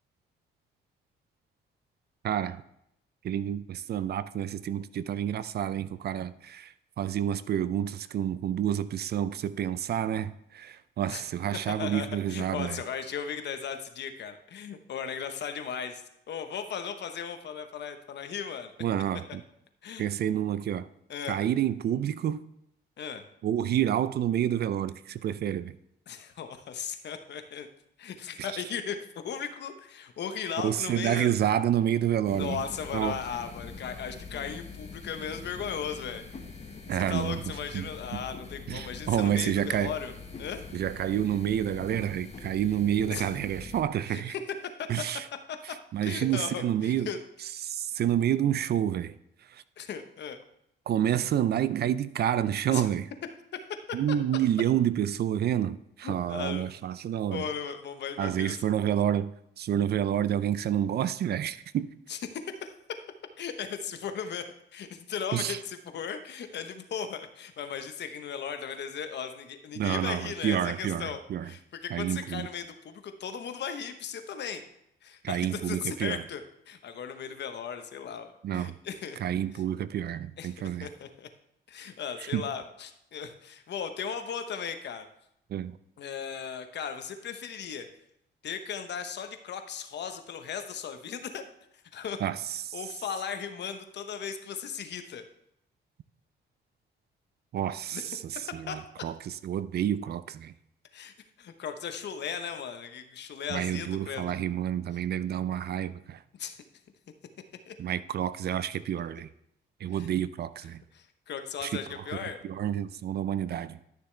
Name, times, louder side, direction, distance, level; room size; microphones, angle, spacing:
voice 1, 2.2-2.6 3.2-12.8 18.8-19.4 20.0-20.9 21.3-22.4 23.4-25.8 28.4-28.6 30.6-32.6 32.9-33.2 36.9-38.2 38.7-39.9 40.7-44.4 44.9-45.3 45.6-47.1 47.4-49.6 50.9-53.1 53.9-57.5 58.2-61.9 65.3-65.6 69.8-71.5 71.9-72.5 75.2-76.2 78.4-78.7 79.2-80.9 82.2-82.5 85.5-85.8 92.2-92.8 97.5-100.5 103.5-106.2 107.8-109.3 109.8-110.8 111.6-112.2 112.4-113.8, right 10 dB, 55° right, 0.4 m, -29 dB
voice 2, 11.7-18.7 19.8-20.1 21.1-21.4 23.0-23.2 26.1-27.7 28.0-29.0 29.2-31.3 32.3-36.2 37.1-40.1 40.4-40.6 43.1-43.3 44.1-44.2 44.8-44.9 45.7-45.8 46.0-47.2 49.8-50.4 52.7-52.8 53.9-54.2 56.0-56.7 57.3-58.5 62.1-62.2 62.5-62.7 63.4-64.4 64.7-74.6 75.0-79.2 80.4-81.3 81.7-85.1 86.0-87.9 88.4-91.4 91.9-92.2 92.7-95.2 97.9-98.0 98.7-99.0 100.9-104.3 106.3-106.6 107.7-107.8 110.0-110.1 110.9-112.4, left 7 dB, 60° left, 1.0 m, -37 dB
sound 1, 32.2-43.8, left 4 dB, 35° left, 1.4 m, -44 dB
11.5 x 6.6 x 3.3 m
cardioid pair, 90°, 20 cm